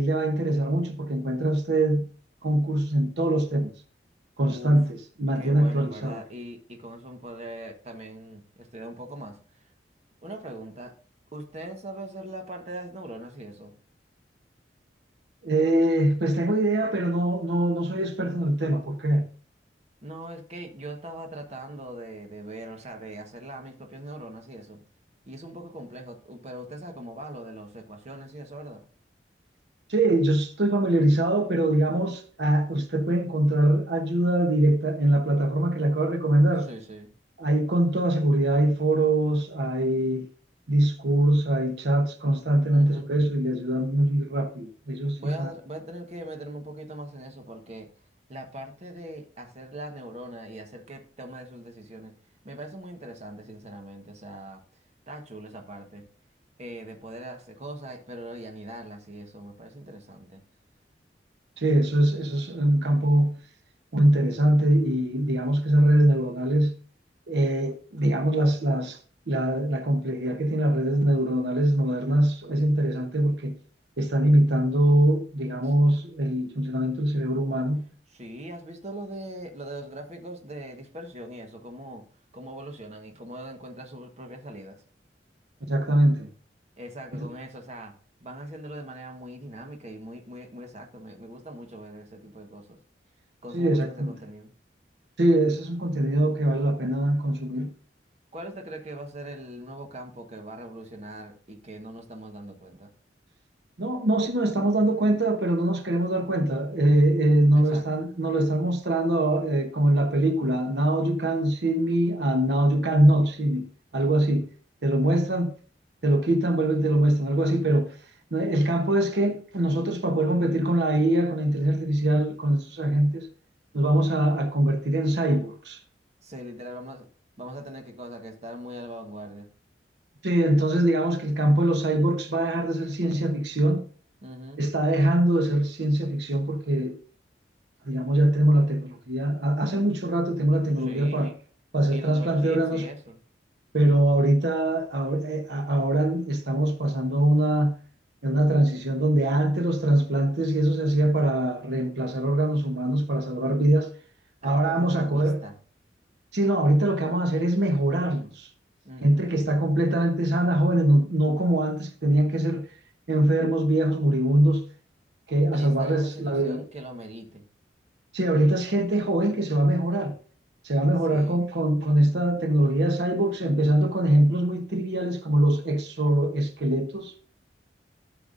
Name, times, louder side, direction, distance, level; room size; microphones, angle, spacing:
voice 1, 0.0-2.1 2.4-3.7 4.4-6.2 15.4-19.3 29.9-36.7 37.4-40.3 40.7-45.5 61.6-63.4 63.9-66.8 67.3-69.0 69.3-73.6 74.0-77.9 85.7-86.3 87.1-87.3 93.5-94.1 95.2-97.7 103.8-114.5 114.8-115.5 116.0-118.0 118.3-123.3 123.7-125.8 130.2-133.8 134.6-137.0 137.8-141.3 141.7-142.9 143.7-147.8 148.2-153.9 154.4-155.4 156.3-158.5 159.0-162.6 163.1-164.7 165.3-166.6 168.1-170.2 170.6-177.1, right 1 dB, 75° right, 1.0 m, -23 dB
voice 2, 4.5-4.9 5.3-9.7 10.2-10.9 11.3-13.7 20.0-24.8 25.3-28.8 36.6-37.1 42.7-43.1 45.2-47.9 48.3-52.1 52.4-54.8 55.1-56.1 56.6-60.4 75.6-75.7 78.1-82.0 82.3-84.8 86.8-87.9 88.2-92.8 93.4-94.5 98.3-102.9 107.5-108.0 126.2-127.0 127.4-129.5 134.2-134.6 140.8-141.3 141.9-143.2 154.4-155.6 158.8-159.5 165.5-167.4 171.1-171.4, right 1 dB, 40° right, 1.2 m, -41 dB
12.0 x 7.0 x 2.5 m
head